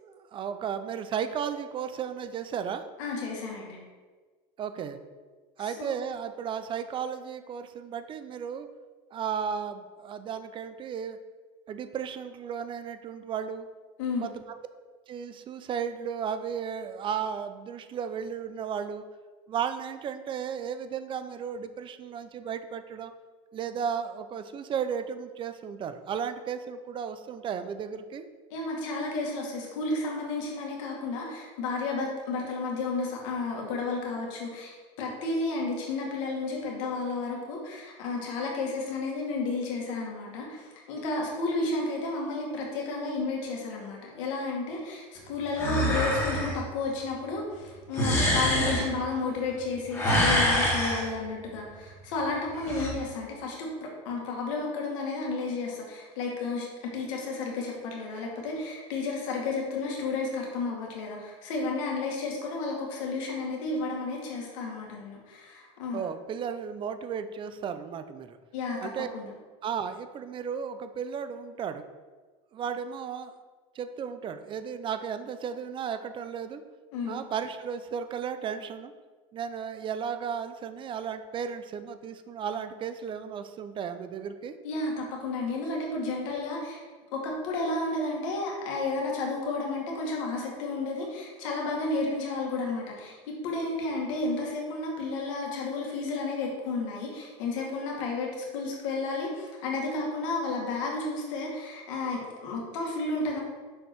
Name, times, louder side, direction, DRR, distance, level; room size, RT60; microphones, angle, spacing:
voice 1, 0.0-2.9 4.6-5.0 5.6-8.7 9.1-11.2 11.7-13.7 14.2-14.6 15.1-19.0 19.5-23.1 23.5-28.2 65.9-68.4 68.8-69.1 69.6-71.9 72.5-73.3 73.7-76.6 77.1-78.9 79.3-84.6, right 7 dB, 30° right, 10 dB, 0.5 m, -34 dB
voice 2, 3.0-3.8 5.6-5.9 14.0-14.3 28.5-66.1 68.5-69.3 76.9-77.2 84.6-86.8 87.1-103.4, left 3 dB, 85° left, -1 dB, 2.0 m, -32 dB
sound 1, 45.6-46.5 47.9-48.9 49.9-51.1 52.5-52.9, equal, 15° left, 1.8 m, -25 dB
6.4 x 5.1 x 4.6 m, 1.4 s
supercardioid pair, 135°, 16 cm